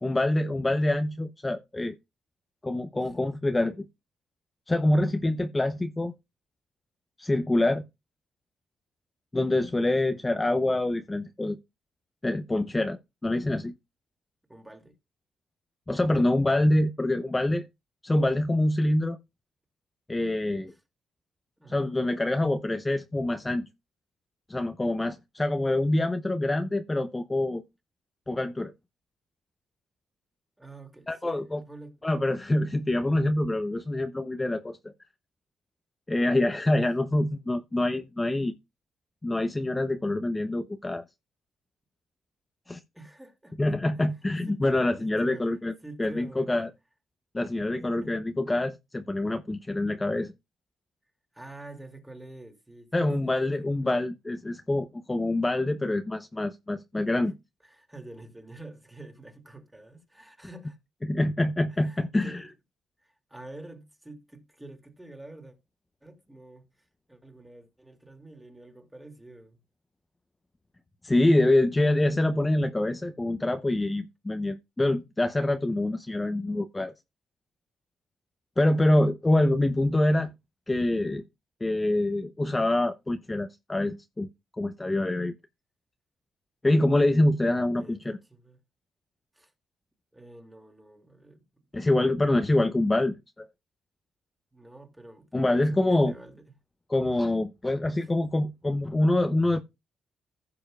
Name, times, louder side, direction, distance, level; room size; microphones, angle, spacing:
voice 1, 0.0-1.9 2.6-3.8 4.7-6.1 7.2-7.8 9.3-11.6 12.2-13.7 15.9-17.6 18.0-19.2 20.1-20.7 21.7-23.7 24.5-27.6 28.3-28.7 31.1-31.6 32.0-34.9 36.1-38.5 39.2-41.0 42.7-42.8 43.6-45.7 46.0-46.7 47.3-50.3 52.9-57.3 61.0-62.5 71.0-76.9 78.6-80.3 80.7-81.2 81.6-84.3 84.6-85.3 86.6-88.2 91.7-93.5 95.3-96.1 96.9-99.6, left 1 dB, 15° left, 0.7 m, -25 dB
voice 2, 9.9-10.3 14.5-15.0 21.6-22.0 30.6-32.0 42.9-43.8 45.0-45.5 45.8-46.6 48.0-48.1 51.3-54.1 57.1-57.3 57.6-60.8 61.7-62.5 63.0-65.6 66.0-69.6 87.7-88.6 89.3-89.5 90.1-91.4 94.5-96.5 98.0-98.1, right 2 dB, 10° right, 2.4 m, -48 dB
15.5 x 6.8 x 2.3 m
cardioid pair, 100°, 0 cm